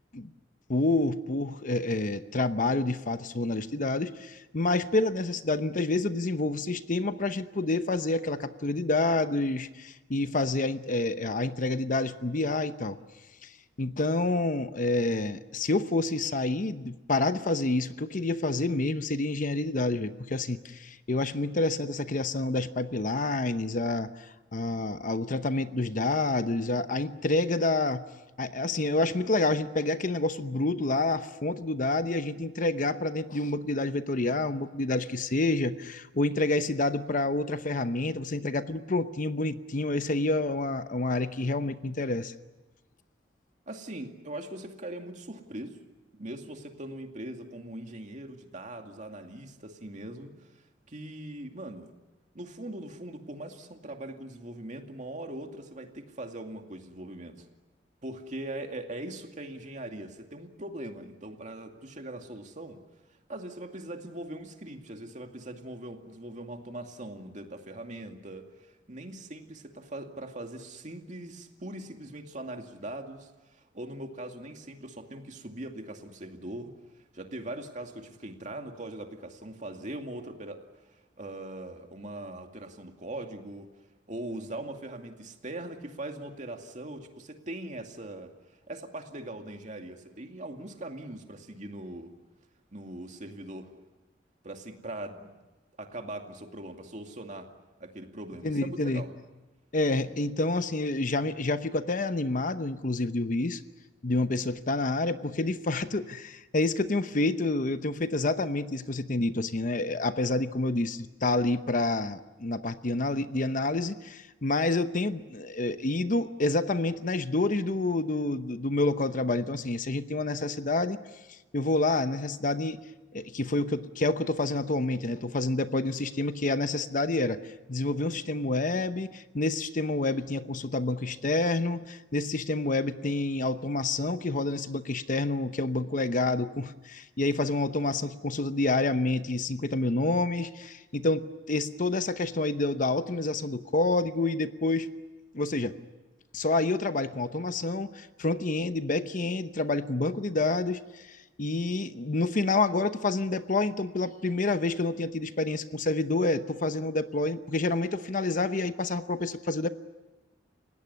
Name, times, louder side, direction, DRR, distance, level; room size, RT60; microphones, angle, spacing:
voice 1, 0.7-13.0 13.4-13.5 13.8-24.3 24.5-28.0 28.4-42.3 98.4-99.0 99.7-103.6 104.0-121.0 121.5-122.8 123.1-127.4 127.7-144.9 145.3-145.8 146.3-159.7, left 2 dB, 45° left, 11 dB, 0.8 m, -28 dB
voice 2, 43.7-45.8 46.2-50.5 50.9-51.9 52.3-57.4 58.0-62.8 63.3-76.7 77.1-83.7 84.1-88.3 88.7-92.1 92.7-93.7 94.4-95.3 95.8-97.5 97.8-99.1, right 1 dB, 40° right, 4 dB, 2.4 m, -41 dB
29.5 x 17.0 x 9.7 m, 1.1 s
head